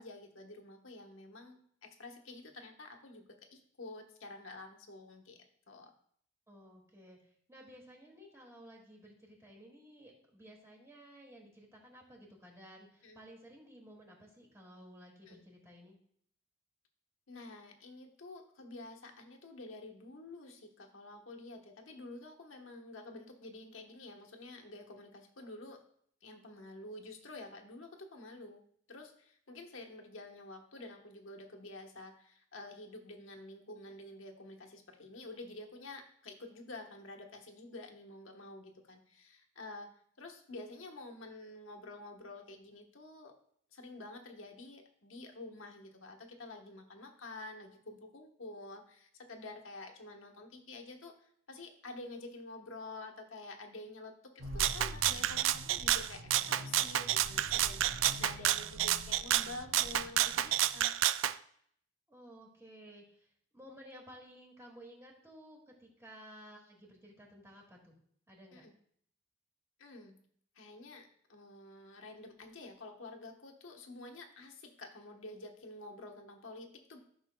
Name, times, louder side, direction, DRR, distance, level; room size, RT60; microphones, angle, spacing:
voice 1, 0.0-3.2 3.5-5.9 13.0-13.2 15.3-15.4 17.3-25.8 26.2-28.6 28.9-39.9 40.2-43.3 43.7-60.9 68.5-68.7 69.8-70.2 70.5-77.0, left 2 dB, 75° left, 3 dB, 1.2 m, -49 dB
voice 2, 6.5-7.2 7.5-16.0 62.1-67.9 68.3-68.6, equal, 15° right, -2 dB, 2.2 m, -55 dB
sound 1, 54.4-60.9, equal, 85° right, 1.0 m, -47 dB
Rattle (instrument), 54.6-61.3, right 13 dB, 65° right, 0.3 m, -30 dB
14.0 x 6.1 x 2.3 m, 0.66 s
head